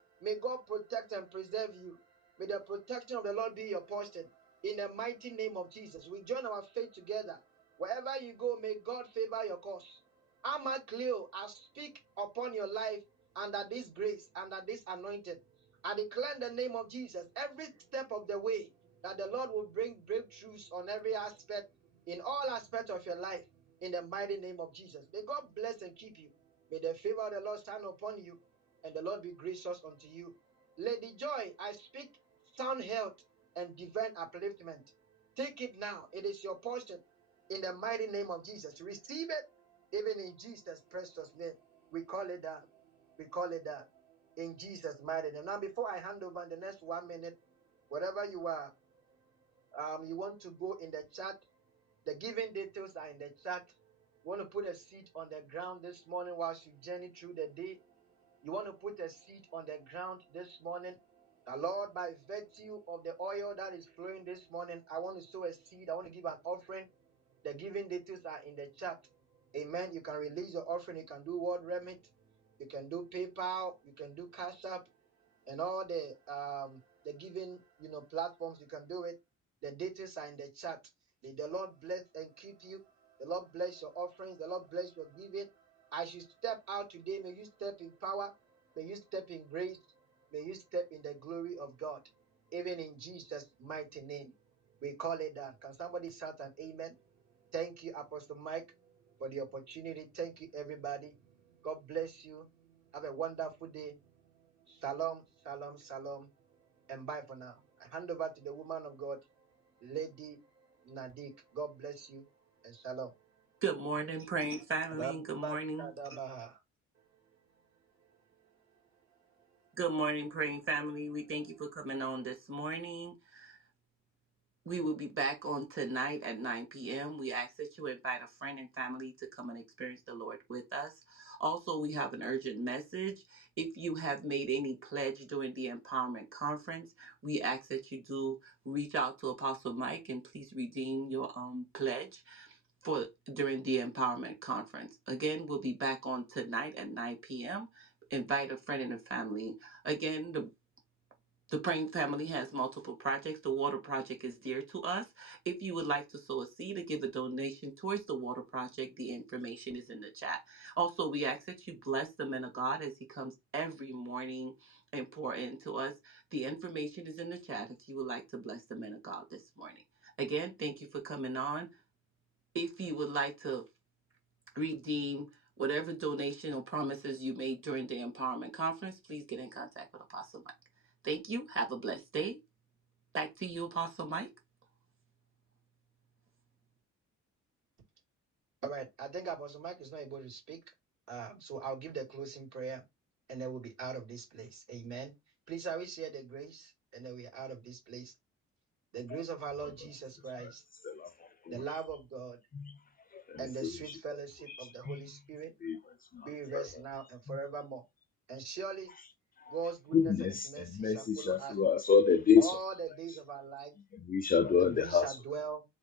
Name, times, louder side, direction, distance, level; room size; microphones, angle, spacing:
voice 1, 0.2-2.0 2.4-7.4 7.8-10.0 10.4-11.9 12.2-13.0 13.3-15.4 15.8-21.6 22.1-23.4 23.8-26.3 26.7-28.4 28.8-30.3 30.8-32.1 32.5-33.1 33.5-34.8 35.4-37.0 37.5-42.9 43.2-47.3 47.9-48.7 49.7-51.3 52.1-53.6 54.2-57.9 58.2-66.9 67.4-69.0 69.5-72.0 72.7-74.8 75.5-79.1 79.6-80.8 81.2-82.8 83.2-85.5 85.9-88.3 88.8-89.8 90.3-92.0 92.5-94.3 94.8-97.0 97.5-101.1 101.6-104.0 104.7-106.3 106.9-109.2 109.8-110.4 110.8-112.2 112.6-113.1 115.0-116.6 188.6-190.6 191.1-192.8 193.3-195.1 195.5-198.1 198.9-200.6 201.5-202.4 203.4-205.5 206.2-207.8 208.3-208.9 209.5-211.6 212.4-213.8 214.6-215.6, right 6 dB, 60° right, 2.4 m, -40 dB
voice 2, 113.6-115.9 119.8-123.6 124.7-142.5 142.8-150.5 151.5-169.8 170.2-171.7 172.5-173.6 174.5-175.3 175.6-180.4 181.0-182.4 183.1-184.3, right 4 dB, 45° right, 1.9 m, -37 dB
voice 3, 203.3-203.7 204.9-205.0 205.6-205.8 206.1-206.3 206.5-206.6 207.3-207.4 209.5-209.6 209.9-212.6 214.0-215.1, left 6 dB, 30° left, 0.4 m, -28 dB
3.4 x 2.7 x 4.3 m
cardioid pair, 90°, 30 cm